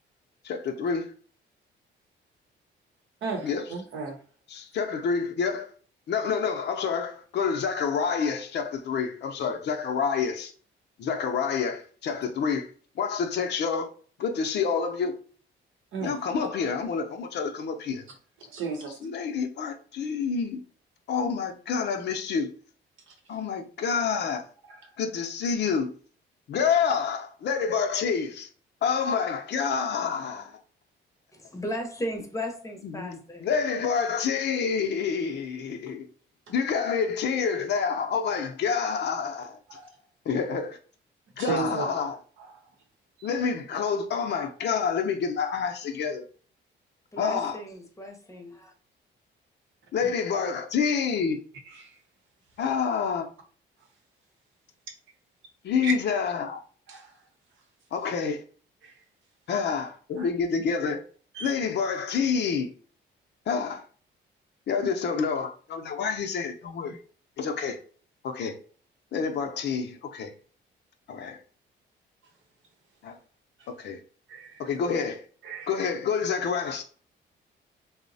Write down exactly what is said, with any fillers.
Chapter three. Mm, yep. Mm-hmm. Chapter three. Yep. No, no, no. I'm sorry. Go to Zacharias chapter three. I'm sorry. Zacharias. Zechariah chapter three. Watch the text, y'all. Good to see all of you. Mm. Y'all come up here. I want to. I want y'all to come up here. Jesus. Lady Marty. Oh my God, I missed you. Oh my God. Good to see you. Girl, Lady Bartiz. Oh my God. Blessings, blessings, Pastor. Lady Bartiz. You got me in tears now. Oh my God. God. Let me close. Oh my God. Let me get my eyes together. Blessings, oh. Blessings. Lady Bartiz. Ah. Jesus. Okay. Ah. Let me get together. Lady Bartiz. Ah. Y'all just don't know. Why are you saying it? Don't worry. It's okay. Okay. Lady Bartiz. Okay. All right. Okay. Okay, go ahead. Go ahead. Go to Zacharias.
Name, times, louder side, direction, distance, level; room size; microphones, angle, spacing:
voice 1, 0.4-1.1 3.4-3.6 4.5-5.7 6.1-10.5 11.0-12.7 13.0-13.9 14.2-15.2 16.0-18.0 19.0-20.6 21.1-22.5 23.3-24.4 25.0-25.9 26.5-28.5 28.8-30.6 32.8-36.1 36.5-39.6 40.3-40.8 41.4-42.2 43.2-46.2 47.2-47.6 49.9-51.4 52.6-53.3 55.6-56.6 57.9-58.4 59.5-61.0 61.4-62.7 63.5-63.8 64.7-67.0 67.4-67.8 68.2-68.6 69.1-70.3 71.1-71.4 73.0-73.2 73.8-74.0 74.6-75.2 75.7-76.8, left 6 dB, 60° left, 0.5 m, -28 dB
voice 2, 3.2-4.2 15.9-16.1 18.5-18.9 39.7-39.9 41.4-41.8 55.8-55.9 56.9-57.1 60.2-60.3 61.4-61.5 74.3-74.6 75.4-75.7, right 4 dB, 80° right, 0.8 m, -33 dB
voice 3, 31.3-33.5 47.1-48.7, equal, 15° left, 0.7 m, -35 dB
2.9 x 2.0 x 2.6 m
cardioid pair, 90°, 20 cm